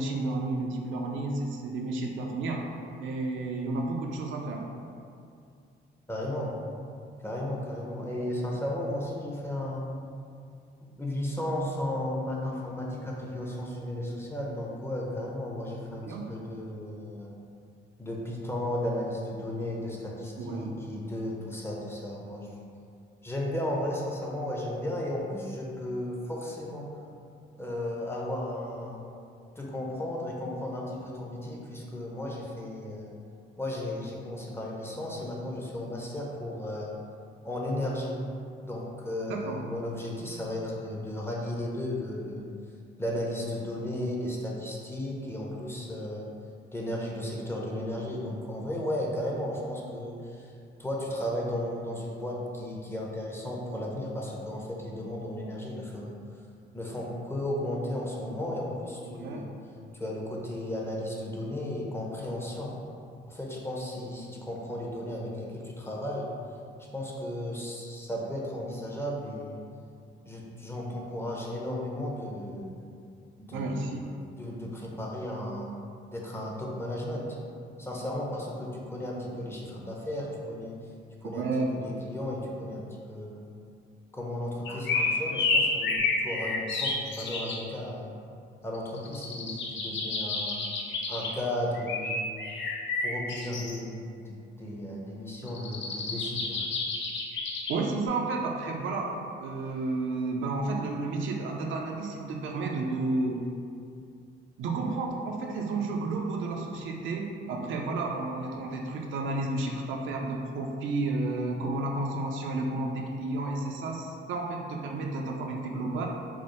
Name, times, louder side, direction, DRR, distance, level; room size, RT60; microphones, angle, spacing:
voice 1, 0.0-2.6 3.0-4.7 16.0-16.3 20.4-20.7 39.3-39.6 59.0-59.4 73.5-74.1 81.3-81.8 97.7-99.1 99.4-103.5 104.6-116.1, right 2 dB, 80° right, 0 dB, 0.5 m, -31 dB
voice 2, 6.1-6.6 7.2-10.0 11.0-17.4 18.0-22.5 23.2-26.9 27.6-29.0 29.5-33.1 33.6-36.9 37.4-38.2 38.6-42.5 43.0-46.2 46.7-50.5 50.8-56.1 56.7-59.5 59.9-62.7 63.3-66.3 66.9-69.6 70.2-72.8 73.4-74.1 74.4-75.7 76.1-77.4 77.8-80.7 81.2-83.5 84.1-88.1 88.6-90.6 91.1-92.3 93.0-96.6, left 1 dB, 10° left, -3 dB, 0.6 m, -34 dB
sound 1, 84.7-87.6 88.7-91.3 91.7-93.8 95.5-97.8, left 3 dB, 65° left, 0.5 m, -30 dB
4.7 x 2.0 x 3.0 m, 2.4 s
cardioid pair, 90°, 20 cm